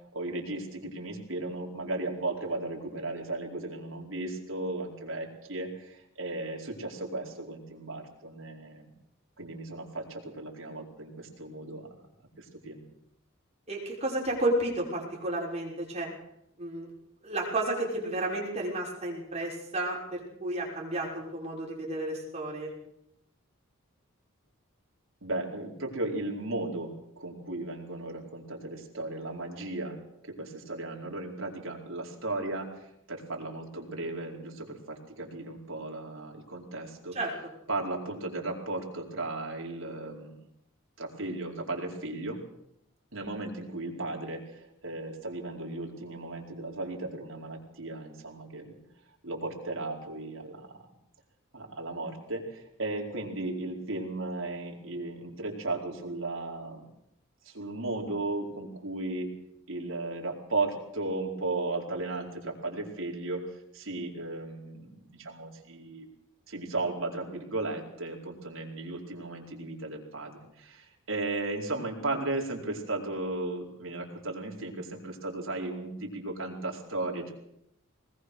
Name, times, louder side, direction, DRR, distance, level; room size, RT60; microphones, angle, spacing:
voice 1, 0.1-8.9 9.4-11.9 12.4-12.8 25.2-30.0 30.2-37.2 37.7-40.3 41.0-42.4 43.1-48.8 49.2-50.9 51.5-56.8 57.4-59.3 59.7-66.1 66.5-77.3, right 2 dB, 70° right, 0 dB, 4.6 m, -35 dB
voice 2, 13.7-16.1 16.6-16.9 17.2-22.7 37.1-37.3, right 1 dB, 30° right, -2 dB, 6.2 m, -32 dB
21.0 x 20.5 x 6.5 m, 0.77 s
head